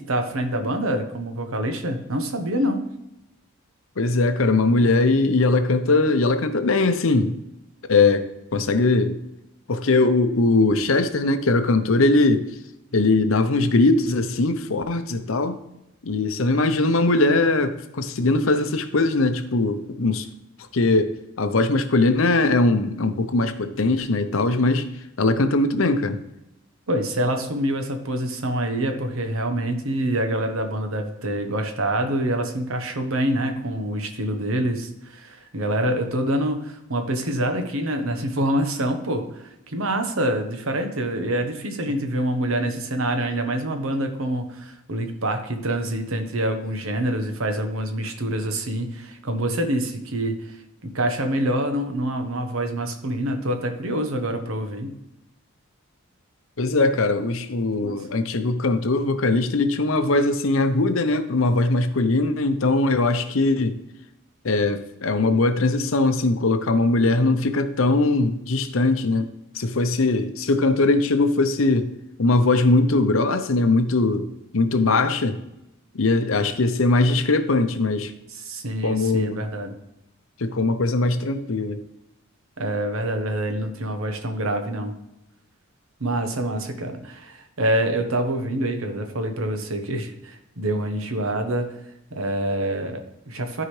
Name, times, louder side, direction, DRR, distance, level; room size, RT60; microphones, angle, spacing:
voice 1, 0.0-2.8 26.9-50.6 50.8-55.0 57.8-57.9 78.3-79.7 82.6-84.9 86.0-91.7 92.1-93.6, right 1 dB, 70° right, 6 dB, 1.1 m, -26 dB
voice 2, 4.0-7.4 7.9-9.2 9.7-12.5 12.9-15.6 16.0-20.3 20.7-21.1 21.4-24.9 25.2-26.2 56.6-63.8 64.4-71.9 72.2-74.3 74.5-75.4 75.9-78.1 78.8-79.4 80.4-81.8 89.9-90.0, left 2 dB, 65° left, 9 dB, 0.7 m, -20 dB
13.0 x 4.8 x 3.2 m, 0.88 s
head